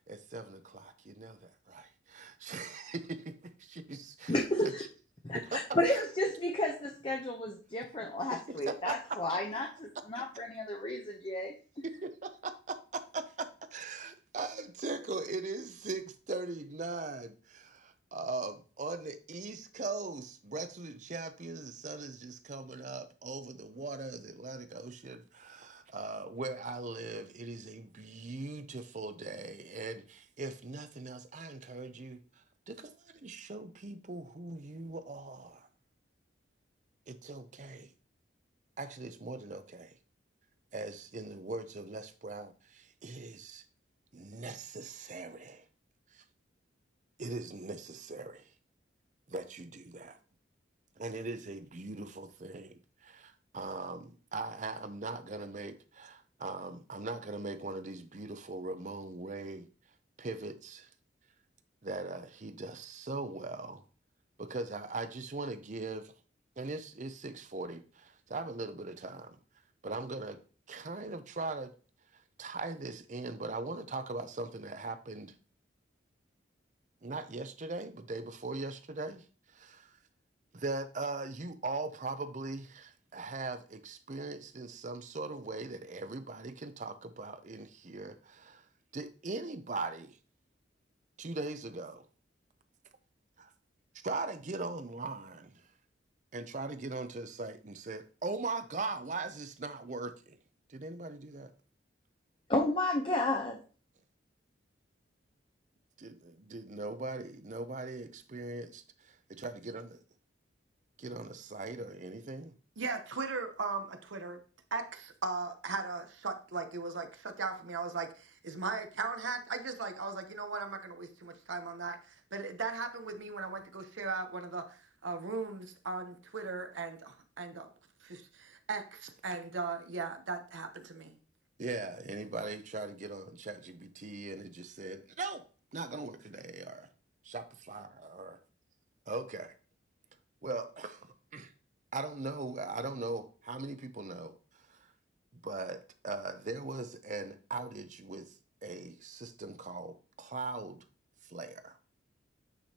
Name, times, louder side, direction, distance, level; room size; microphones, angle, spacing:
voice 1, 0.1-4.4 4.6-4.7 5.3-6.1 8.3-9.0 9.3-9.4 11.8-35.7 37.1-37.9 38.8-40.0 40.7-43.6 44.1-45.7 46.1-46.2 47.2-48.5 49.3-50.2 51.0-59.7 60.2-60.9 61.8-63.8 64.4-66.1 66.6-69.4 69.8-70.4 70.7-71.7 72.1-75.3 77.0-79.9 80.5-88.6 88.9-90.2 91.2-92.0 93.4-93.5 93.9-95.6 96.3-100.4 100.7-101.5 106.0-110.0 111.0-112.5 131.6-135.5 135.7-136.9 137.2-138.4 139.1-139.5 140.4-141.5 141.9-144.9 145.4-148.4 148.6-150.8 151.2-151.8, right 3 dB, 40° right, 0.6 m, -40 dB
voice 2, 4.3-4.8 5.2-11.8 102.5-103.6, left 1 dB, 25° left, 0.7 m, -32 dB
voice 3, 112.8-114.4 114.7-127.7 128.0-131.2, right 4 dB, 85° right, 0.9 m, -38 dB
9.0 x 5.0 x 2.9 m
head